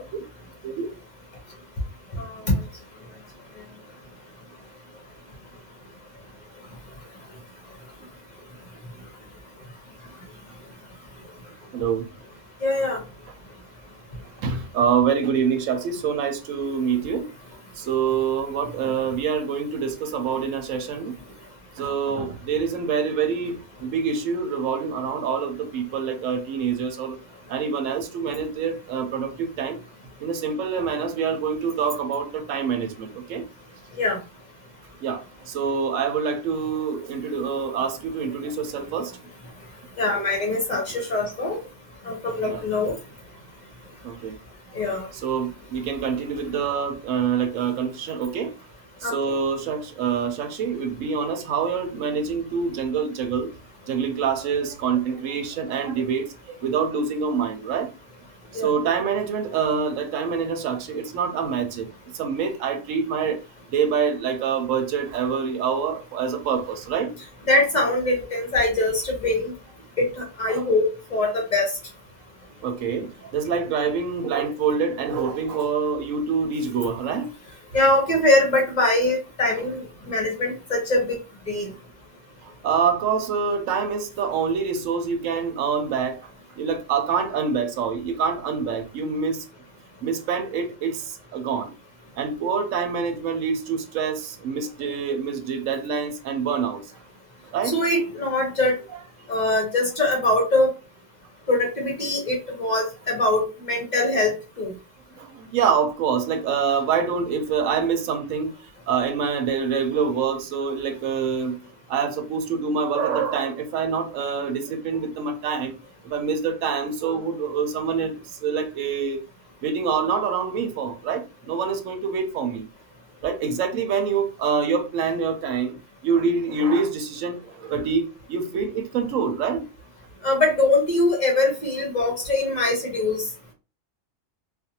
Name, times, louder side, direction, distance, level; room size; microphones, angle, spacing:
voice 1, 2.2-2.6 12.6-13.0 34.0-34.2 40.0-41.6 42.0-43.0 44.7-45.1 49.0-49.4 58.5-58.7 67.5-69.5 70.0-71.7 77.7-81.2 81.5-81.7 97.6-98.8 99.3-100.7 101.5-104.3 104.6-104.7 130.2-133.2, left 2 dB, 45° left, 0.6 m, -22 dB
voice 2, 11.7-12.1 14.4-17.3 17.8-21.1 21.8-27.2 27.5-29.8 30.2-33.4 35.0-39.2 42.5-42.6 44.0-44.4 45.2-48.5 49.0-53.5 53.9-57.9 58.6-61.9 62.1-63.4 63.7-67.1 70.5-70.6 72.6-77.3 82.4-86.2 86.6-89.4 90.0-91.7 92.2-96.8 97.5-97.8 105.2-108.5 108.9-111.6 111.9-115.7 116.0-119.2 119.6-122.7 123.2-125.7 126.0-129.6, right 6 dB, 85° right, 1.0 m, -26 dB
2.5 x 2.2 x 2.7 m
omnidirectional pair, 1.3 m